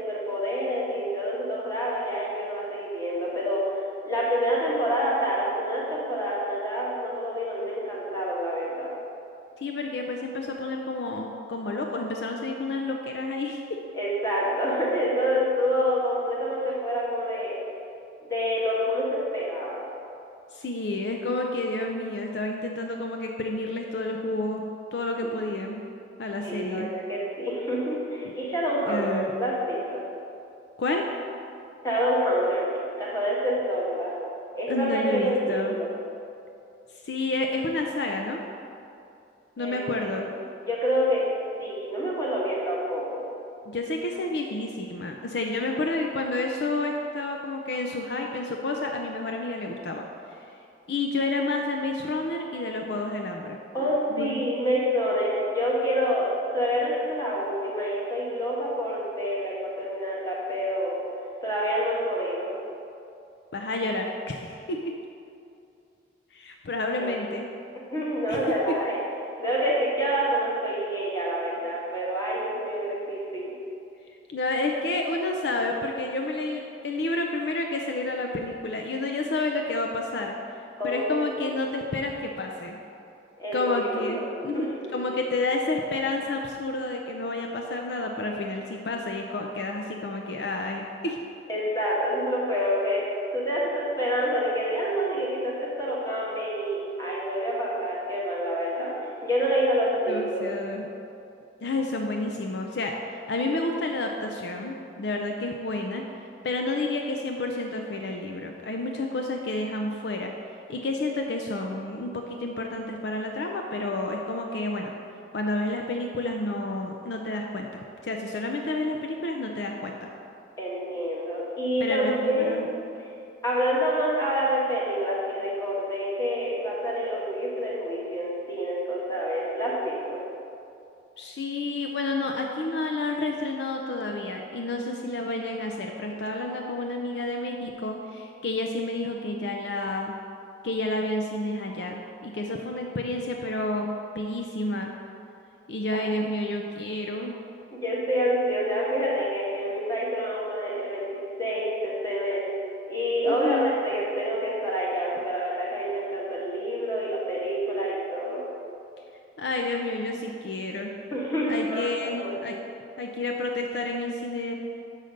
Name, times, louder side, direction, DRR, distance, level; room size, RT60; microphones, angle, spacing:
voice 1, 0.0-8.9 13.9-17.5 18.3-19.8 25.2-25.3 26.4-30.0 31.8-32.7 33.0-34.2 34.5-35.9 39.6-40.2 40.7-41.2 41.6-43.3 53.7-61.0 61.4-62.5 67.0-67.1 67.7-69.0 69.4-73.5 80.8-81.5 83.4-84.7 91.5-93.1 93.3-100.5 120.6-122.7 123.4-130.2 147.7-151.1 151.4-152.4 152.9-158.4 161.1-162.3, equal, 20° left, -5 dB, 1.4 m, -27 dB
voice 2, 9.6-13.8 20.5-25.8 26.2-26.9 28.2-28.3 28.9-29.3 30.8-31.1 34.7-35.7 37.0-38.4 39.6-40.3 43.7-50.1 50.4-50.5 50.9-53.6 54.1-54.4 63.5-64.9 66.3-67.4 68.3-68.4 74.3-80.3 80.8-82.8 83.5-91.2 100.1-100.9 101.6-106.0 106.4-110.3 110.7-114.9 115.3-120.1 121.8-122.7 131.2-140.1 140.6-144.9 145.7-147.4 153.3-153.7 159.4-160.9 161.5-162.5 163.0-164.5, left 2 dB, 65° left, 2 dB, 0.5 m, -30 dB
6.4 x 5.6 x 5.1 m, 2.6 s
head